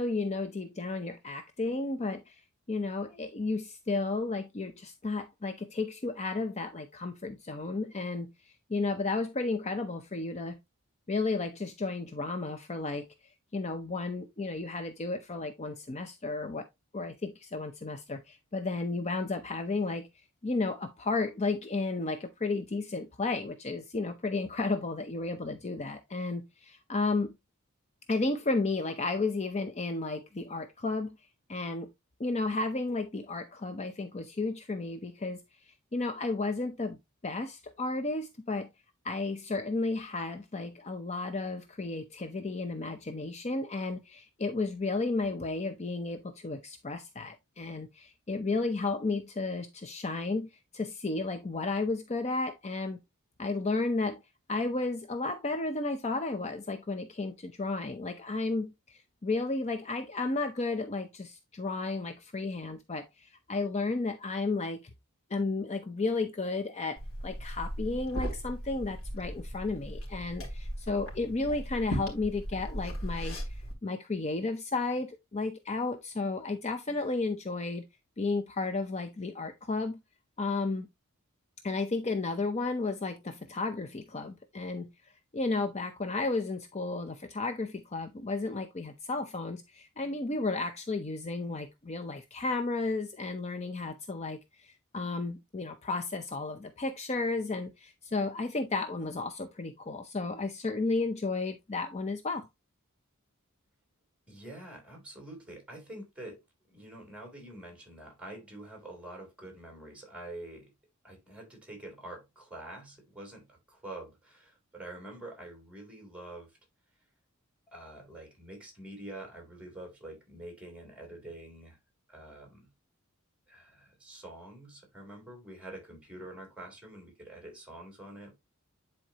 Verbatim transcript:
you know deep down you're acting, but you know it, you still like you're just not like it takes you out of that like comfort zone. And you know but that was pretty incredible for you to really like just join drama for like you know one you know you had to do it for like one semester or what, or I think you said one semester, but then you wound up having like you know a part like in like a pretty decent play, which is you know pretty incredible that you were able to do that. And um I think for me, like I was even in like the art club, and you know, having like the art club I think was huge for me because, you know, I wasn't the best artist, but I certainly had like a lot of creativity and imagination, and it was really my way of being able to express that. And it really helped me to to shine, to see like what I was good at, and I learned that I was a lot better than I thought I was, like when it came to drawing. Like I'm really like I I'm not good at like just drawing like freehand, but I learned that I'm like am like really good at like copying like something that's right in front of me. And so it really kind of helped me to get like my my creative side like out. So I definitely enjoyed being part of like the art club. Um and I think another one was like the photography club. And, you know, back when I was in school, the photography club, it wasn't like we had cell phones. I mean, we were actually using like real life cameras and learning how to like, um, you know, process all of the pictures. And so I think that one was also pretty cool. So I certainly enjoyed that one as well. Yeah, absolutely. I think that, you know, now that you mention that, I do have a lot of good memories. I I had to take an art class. It wasn't a club, but I remember I really loved uh, like mixed media. I really loved like making and editing um, uh, songs. I remember we had a computer in our classroom and we could edit songs on it.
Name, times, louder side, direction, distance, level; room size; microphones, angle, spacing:
voice 1, 0.0-2.4 2.7-10.6 11.1-13.1 13.5-16.7 16.9-20.1 20.4-27.3 28.1-31.2 31.5-31.9 32.2-37.0 37.2-38.7 39.0-53.0 53.4-54.2 54.5-64.9 65.3-67.0 67.2-77.9 78.2-80.0 80.4-80.9 81.6-84.9 85.3-102.5, left 3 dB, 30° left, 0.6 m, -33 dB
Liquid, 67.0-73.7, equal, 85° left, 3.5 m, -37 dB
voice 2, 104.3-106.4 106.7-110.7 111.0-116.5 117.7-121.8 122.1-122.7 123.5-128.3, right 1 dB, 5° right, 3.2 m, -46 dB
10.0 x 4.4 x 2.8 m
head